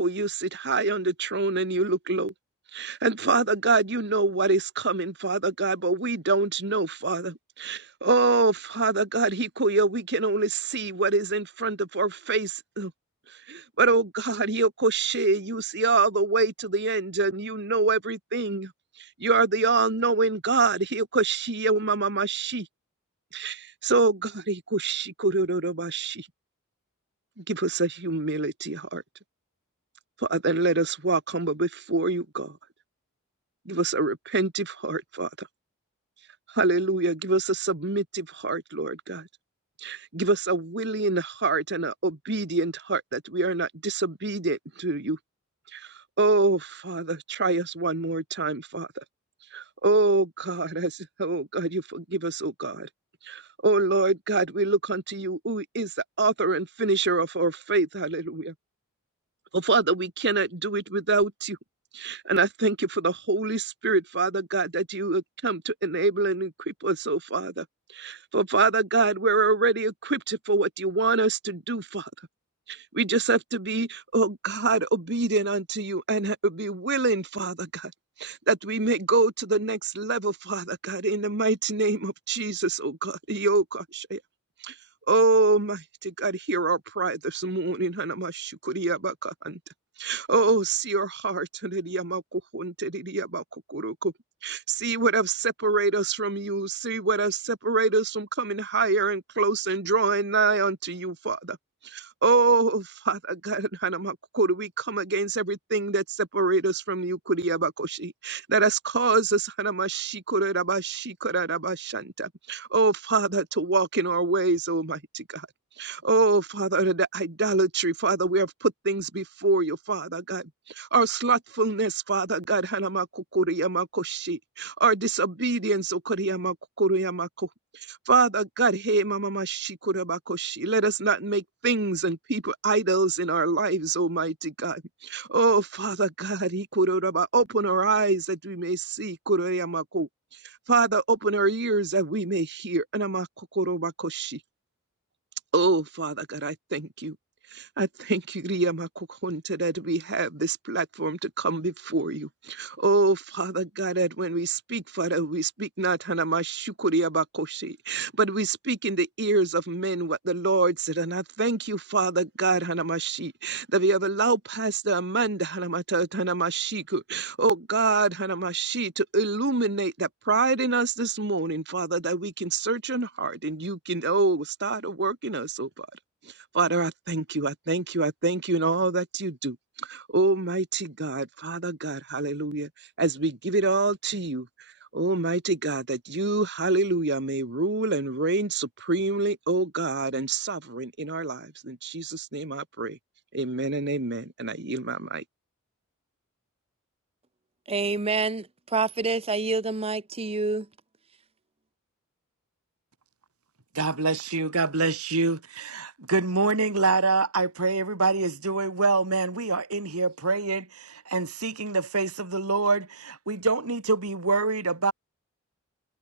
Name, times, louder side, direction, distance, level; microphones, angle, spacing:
voice 1, 0.0-2.3 2.7-12.9 13.5-18.7 19.0-22.7 23.3-26.3 27.4-29.0 30.2-32.6 33.7-35.5 36.5-39.3 39.8-45.2 45.7-49.0 49.5-52.9 53.2-58.5 59.5-61.6 61.9-67.7 67.9-72.1 72.7-77.9 78.2-84.2 84.6-84.8 85.1-89.6 90.0-93.4 93.7-94.1 94.4-101.6 101.8-115.5 115.8-127.5 127.7-140.1 140.4-144.4 145.5-147.2 147.5-175.9 176.5-182.7 183.0-184.5 184.9-193.0 193.3-195.2, right 3 dB, 50° right, 2.0 m, -25 dB
voice 2, 197.7-198.5 198.7-200.7, right 3 dB, 25° right, 0.9 m, -27 dB
voice 3, 203.7-214.9, right 3 dB, 80° right, 2.7 m, -25 dB
head